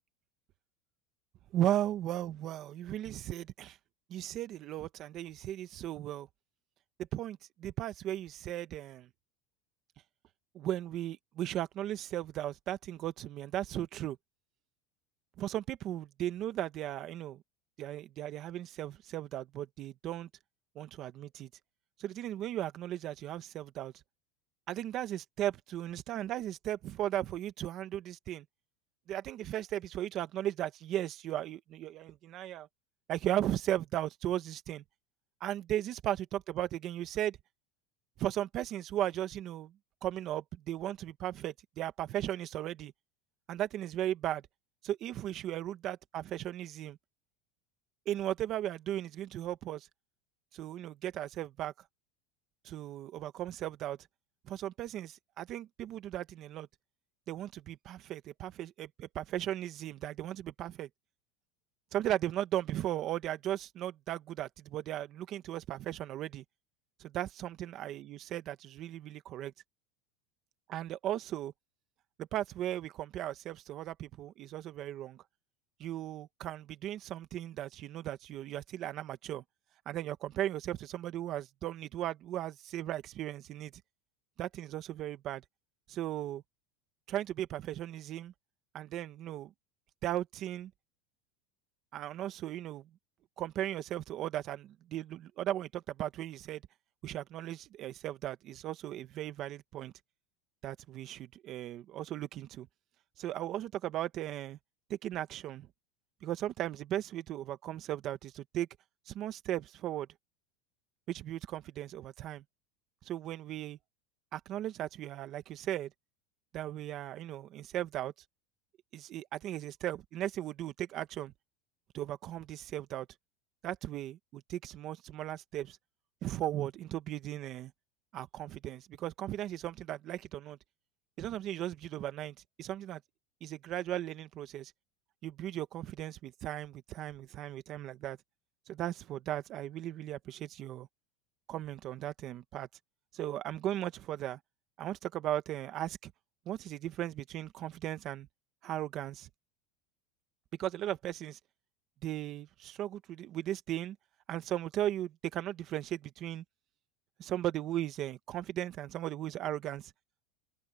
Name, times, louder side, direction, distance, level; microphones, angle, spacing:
voice 1, 1.5-3.8 4.1-6.3 7.1-9.1 10.5-14.2 15.4-17.4 17.8-20.3 20.7-21.5 22.0-23.9 24.7-28.4 29.1-32.7 33.1-34.8 35.4-37.4 38.2-39.7 40.0-42.9 43.5-44.4 44.8-47.0 48.0-49.9 50.5-51.7 52.6-54.0 54.4-56.7 57.3-60.9 61.9-66.4 67.0-69.5 70.7-71.5 72.2-75.2 75.8-79.4 79.8-83.7 84.4-85.4 85.9-86.4 87.1-88.3 88.7-89.5 90.0-90.7 91.9-92.9 93.4-96.6 97.0-99.9 100.6-102.7 103.2-104.6 104.9-105.7 106.2-108.7 109.1-110.1 111.1-112.4 113.0-113.8 114.3-115.9 116.5-118.1 118.9-121.3 121.9-123.1 123.6-125.8 126.2-127.7 128.1-130.6 131.2-133.0 133.4-134.7 135.2-138.2 138.7-140.9 141.5-142.7 143.1-144.4 144.8-146.1 146.4-148.3 148.6-149.3 150.6-151.4 152.0-154.0 154.3-156.4 157.2-159.8, right 12 dB, 35° right, 1.5 m, -36 dB
supercardioid pair, 160°, 0 cm